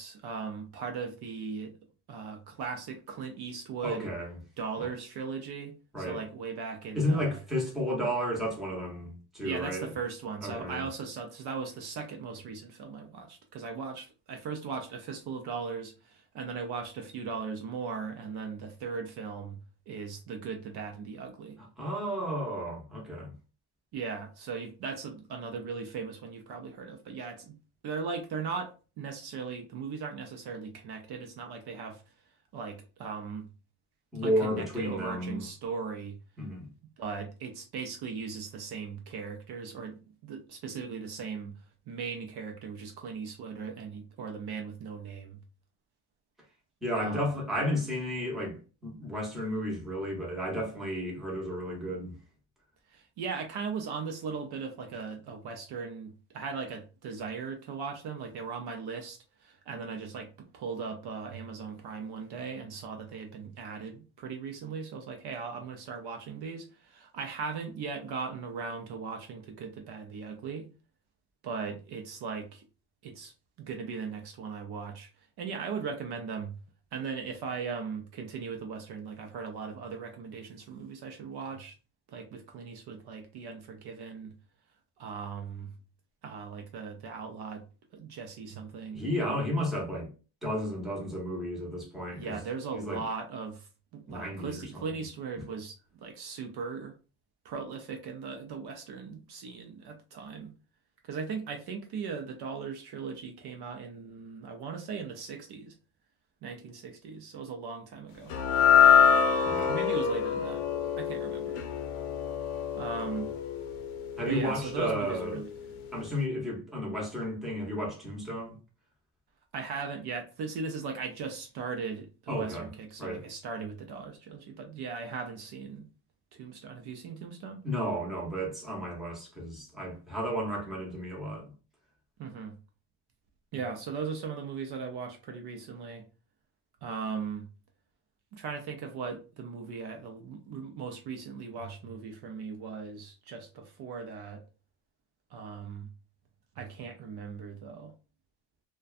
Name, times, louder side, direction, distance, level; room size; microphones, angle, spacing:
voice 1, 0.0-1.7 2.1-4.1 4.6-7.4 9.4-19.6 19.9-21.6 23.9-27.6 27.8-32.0 32.5-33.5 34.2-36.2 37.0-41.5 41.9-45.4 47.0-47.2 52.9-70.7 71.4-72.6 73.0-75.1 75.4-76.5 76.9-81.7 82.1-84.3 85.0-85.7 86.2-87.6 87.9-89.0 92.1-96.9 97.4-100.5 101.0-105.7 106.4-108.4 109.7-110.6 111.0-111.6 112.7-113.3 114.3-115.5 119.5-125.9 126.3-127.7 132.2-132.6 133.5-136.0 136.8-137.5 138.3-144.4 145.3-145.9 146.6-147.9, right 5 dB, 55° right, 0.5 m, -38 dB
voice 2, 3.8-4.3 5.9-6.2 6.9-9.9 10.4-10.8 21.8-23.3 34.1-35.4 36.4-36.7 46.8-48.6 48.8-52.2 88.9-90.1 90.4-92.4 92.7-93.0 94.1-94.8 109.4-109.8 114.2-115.4 115.9-118.5 122.3-122.7 123.0-123.2 127.6-131.5, equal, ahead, 0.7 m, -32 dB
sound 1, 108.3-114.7, left 8 dB, 90° left, 0.6 m, -25 dB
2.5 x 2.2 x 2.3 m
cardioid pair, 165°, 48 cm